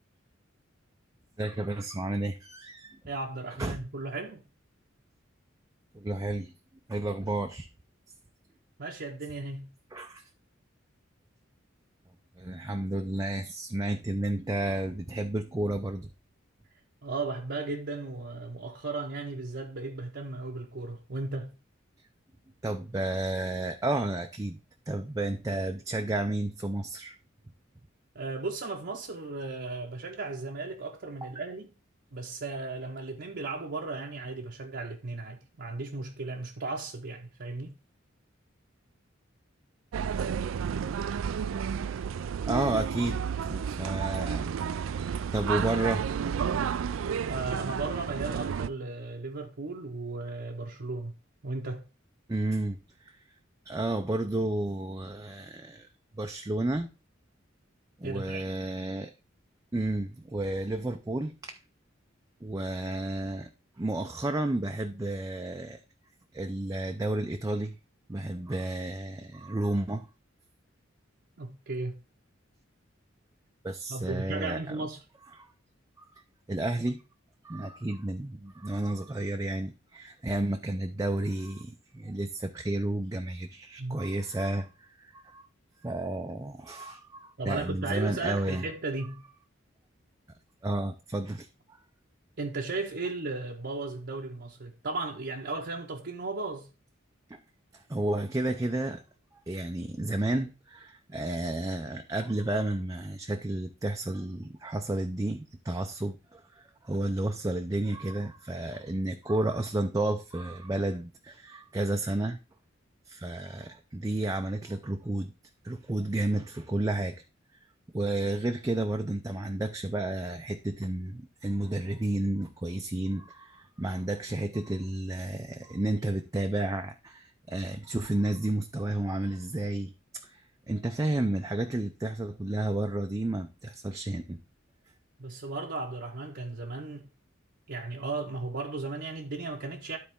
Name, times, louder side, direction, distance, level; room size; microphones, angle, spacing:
voice 1, 1.4-3.0 3.6-3.8 5.9-6.5 6.9-7.7 9.9-10.3 12.4-16.1 22.6-24.6 24.9-27.2 31.2-31.3 42.5-43.2 43.5-44.5 44.9-46.0 52.3-53.2 53.7-55.9 56.2-56.9 58.0-59.1 59.7-61.6 62.4-63.5 63.8-65.8 66.3-67.8 68.1-70.1 73.6-74.8 75.3-75.5 76.0-76.1 76.5-77.0 77.4-85.5 85.8-88.6 90.6-91.8 97.3-97.4 97.7-99.0 99.3-112.4 113.1-115.3 115.6-117.2 117.9-134.4, right 1 dB, 15° right, 0.5 m, -32 dB
voice 2, 3.1-4.4 8.8-9.7 17.0-21.6 28.1-31.7 32.1-37.7 47.2-51.1 51.4-51.9 58.0-58.4 71.4-72.0 73.9-75.0 83.8-84.0 87.4-89.2 92.4-96.7 135.2-137.1 137.7-140.0, right 3 dB, 60° right, 0.8 m, -35 dB
sound 1, 39.9-48.7, right 7 dB, 90° right, 0.4 m, -31 dB
12.5 x 4.2 x 3.6 m
head